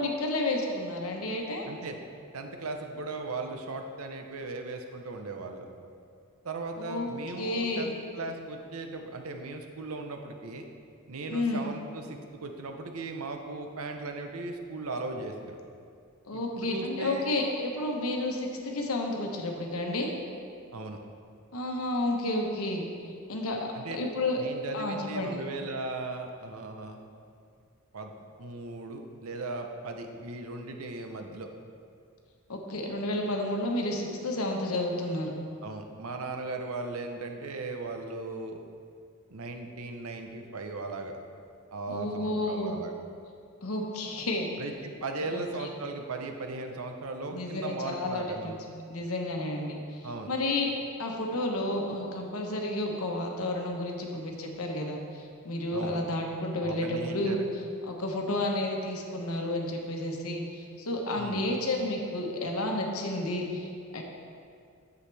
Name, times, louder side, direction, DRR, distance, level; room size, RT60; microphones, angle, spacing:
voice 1, 0.0-1.7 6.8-7.1 7.4-7.9 11.3-11.6 16.3-20.1 21.5-22.9 23.3-24.4 24.7-25.4 32.5-35.4 41.9-42.8 43.6-44.5 45.3-45.7 47.3-48.6 48.9-50.7 51.0-57.4 57.8-64.0, left 1 dB, 75° left, 1 dB, 1.1 m, -31 dB
voice 2, 1.6-2.0 2.3-5.7 6.4-10.7 11.1-15.6 16.3-17.2 20.7-21.0 23.7-24.0 24.4-27.0 27.9-28.1 28.4-31.5 35.6-38.6 39.3-41.2 41.7-42.9 44.6-48.6 50.0-50.3 55.7-56.0 56.6-57.4 61.2-61.4, right 3 dB, 75° right, 4 dB, 0.8 m, -37 dB
9.3 x 7.3 x 3.4 m, 2.3 s
head